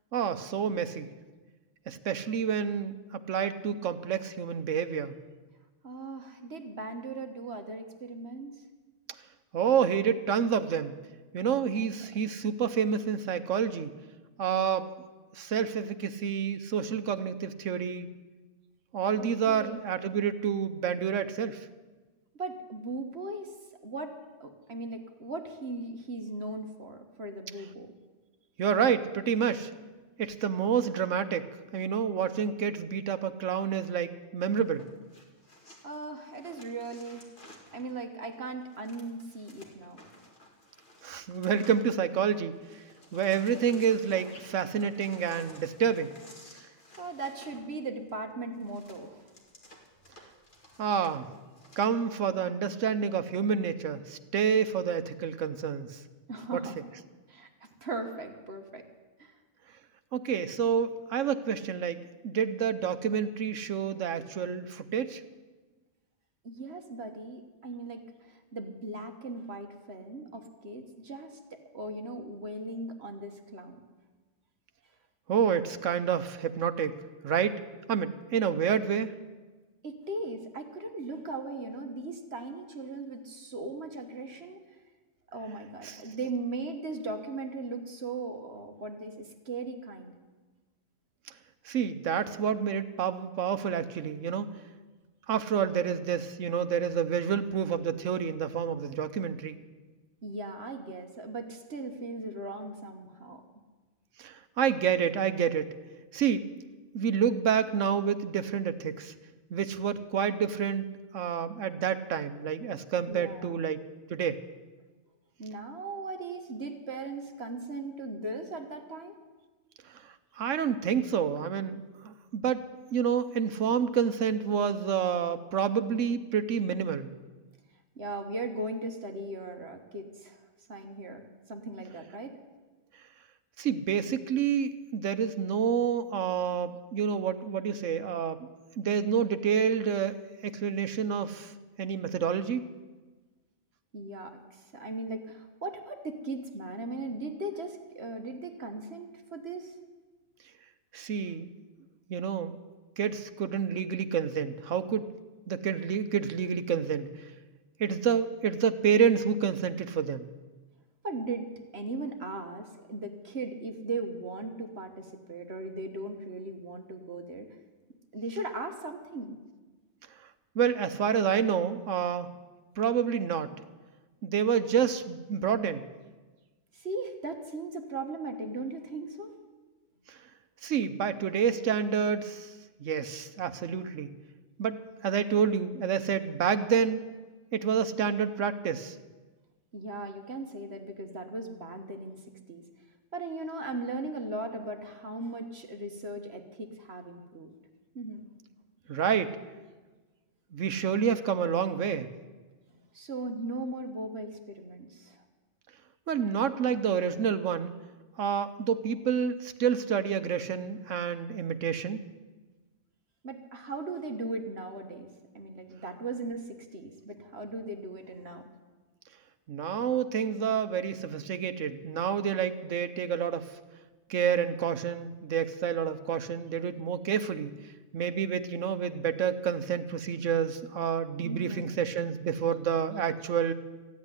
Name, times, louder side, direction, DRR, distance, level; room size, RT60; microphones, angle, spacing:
voice 1, 0.1-1.1 1.9-5.2 9.5-11.0 11.3-13.9 14.4-14.9 15.3-18.1 18.9-21.7 28.6-29.7 30.2-31.5 31.7-34.9 41.0-42.8 43.1-46.1 50.8-51.3 51.8-56.0 56.5-56.6 60.1-65.2 75.3-77.0 77.2-77.6 77.9-79.2 85.8-86.0 91.6-94.5 95.3-99.6 104.2-105.7 106.1-106.4 106.9-109.1 109.5-110.9 111.1-113.8 114.1-114.4 119.9-122.6 122.9-127.1 133.6-138.5 138.8-141.5 141.8-142.7 150.9-151.5 152.1-152.6 153.0-155.1 155.5-157.1 157.8-160.3 170.5-172.3 172.8-173.5 174.2-175.8 180.1-180.2 180.6-182.5 182.8-184.1 184.6-187.0 187.5-189.0 198.9-199.4 200.5-202.1 206.1-207.7 208.2-212.1 219.5-223.5 224.1-227.5 227.9-233.5, right 7 dB, 80° right, 11 dB, 1.2 m, -28 dB
voice 2, 5.8-8.6 11.6-11.8 19.2-19.8 22.3-23.5 23.8-27.9 35.8-37.3 37.7-40.0 47.0-49.3 56.3-56.8 57.3-58.8 59.2-59.3 66.4-73.8 79.8-84.6 85.3-90.1 100.2-103.4 113.1-113.6 115.4-119.2 127.9-130.4 130.7-132.4 143.9-149.7 161.0-167.6 168.1-169.3 176.7-179.3 189.7-192.2 192.5-192.6 193.1-197.5 197.9-198.3 202.7-205.2 213.2-215.1 215.3-218.4 231.2-231.8, right 2 dB, 60° right, 6 dB, 1.5 m, -38 dB
sound 1, 34.6-42.4 42.6-51.9, left 1 dB, 40° left, 2.3 m, -54 dB
14.5 x 8.4 x 9.8 m, 1.3 s
omnidirectional pair, 1.3 m